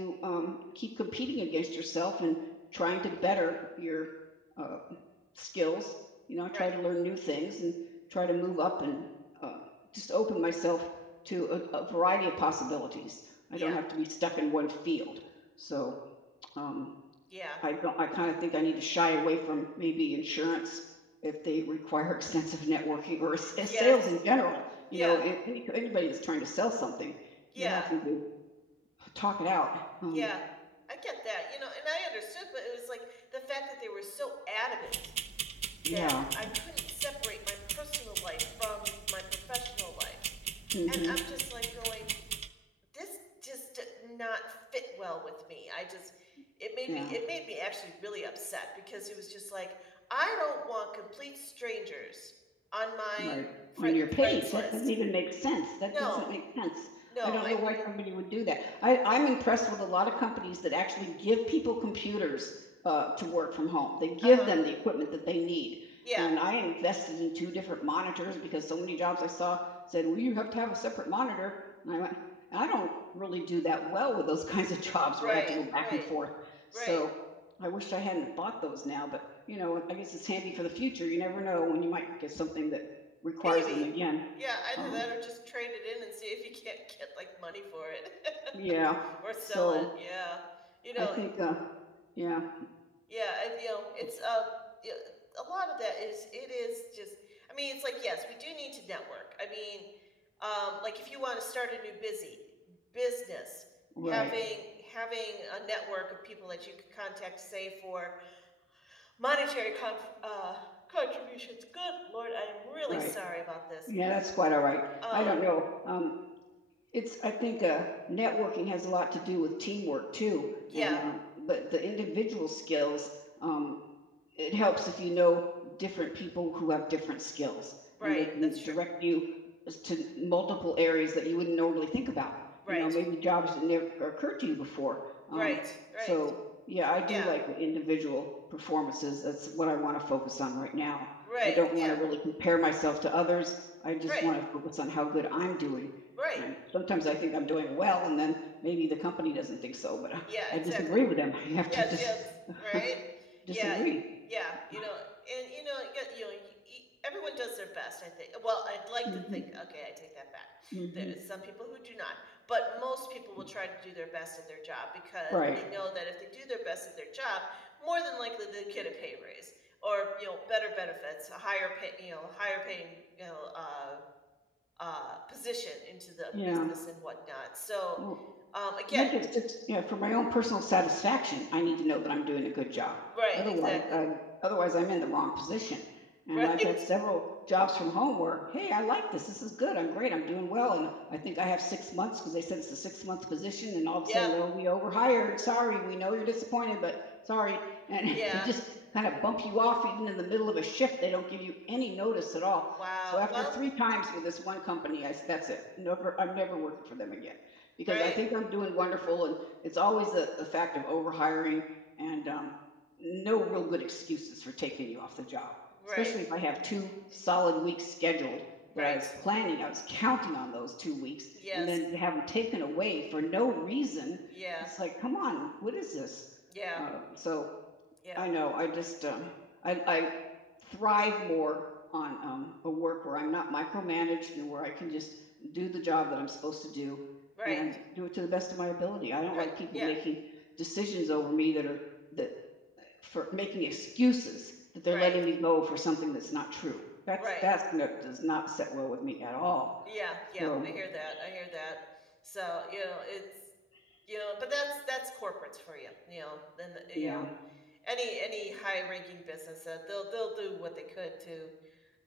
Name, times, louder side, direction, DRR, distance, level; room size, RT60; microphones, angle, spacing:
voice 1, 0.0-2.4 2.7-4.1 4.6-4.8 5.3-5.9 6.3-7.7 8.1-9.0 9.3-9.6 9.9-10.9 11.2-13.2 13.5-15.1 15.6-15.9 16.6-16.9 17.6-20.8 21.2-27.1 27.6-28.2 29.0-30.3 35.8-36.3 40.7-41.2 46.9-47.2 53.2-53.5 53.8-62.5 62.8-69.6 69.9-71.5 71.8-72.2 72.5-72.9 73.1-77.1 77.6-79.2 79.5-82.8 83.2-84.2 84.8-85.0 88.5-89.0 89.4-89.9 91.0-91.7 92.2-92.5 104.0-104.3 112.9-113.1 113.9-116.1 116.9-123.1 123.4-123.8 124.3-127.7 128.0-129.2 129.7-132.3 132.7-135.0 135.3-135.5 136.0-136.4 136.7-143.5 143.8-144.4 144.7-145.9 146.4-148.3 148.6-150.2 150.5-152.1 152.5-152.8 153.5-154.0 154.7-155.0 159.1-159.4 160.7-161.1 165.3-165.6 176.3-176.7 178.0-178.1 178.9-179.4 179.7-184.2 184.4-187.2 187.5-196.9 197.2-198.6 198.9-211.6 212.0-212.5 213.0-215.5 216.0-218.4 218.8-221.3 221.5-224.2 224.7-226.2 226.8-227.5 228.2-229.3 229.6-230.1 230.6-231.6 231.9-235.1 235.4-237.0 237.4-241.8 242.1-242.3 242.8-244.5 244.8-249.7 250.4-250.8 251.1-251.3 256.9-257.3, left 1 dB, 30° left, 2 dB, 1.7 m, -32 dB
voice 2, 23.4-23.9 24.9-25.2 27.5-27.9 30.1-30.4 30.9-34.9 35.9-40.2 40.9-42.1 42.9-43.1 43.4-44.4 44.7-46.0 46.6-52.3 52.7-53.4 53.8-54.7 55.9-56.3 57.1-57.9 64.2-64.5 66.0-66.3 75.2-76.1 76.7-77.0 83.4-83.8 84.4-88.5 89.2-90.4 90.8-91.2 93.1-94.5 94.8-95.0 95.3-97.1 97.3-99.8 100.4-102.4 102.9-103.5 104.0-108.4 108.8-113.8 115.0-115.4 120.7-121.0 128.0-128.8 132.7-132.9 135.3-136.2 137.1-137.3 141.3-142.0 144.1-144.3 146.2-146.4 150.3-150.8 151.7-152.2 152.6-153.0 153.5-153.9 154.3-156.4 156.7-169.5 169.8-174.0 174.8-176.6 176.9-178.0 178.5-179.1 183.1-184.0 186.3-186.7 194.1-194.3 198.1-198.5 202.8-203.5 207.8-208.2 215.8-216.1 218.7-219.1 221.3-221.7 224.3-224.7 226.5-226.8 228.0-228.3 237.4-237.6 239.3-239.5 239.7-239.9 244.9-245.2 247.2-247.5 249.9-251.8 252.3-253.2 254.1-257.3 257.9-260.7 261.0-261.5, equal, ahead, 4 dB, 3.9 m, -38 dB
sound 1, 34.9-42.5, right 8 dB, 35° right, 0.9 m, -38 dB
28.0 x 21.0 x 4.6 m, 1.1 s
head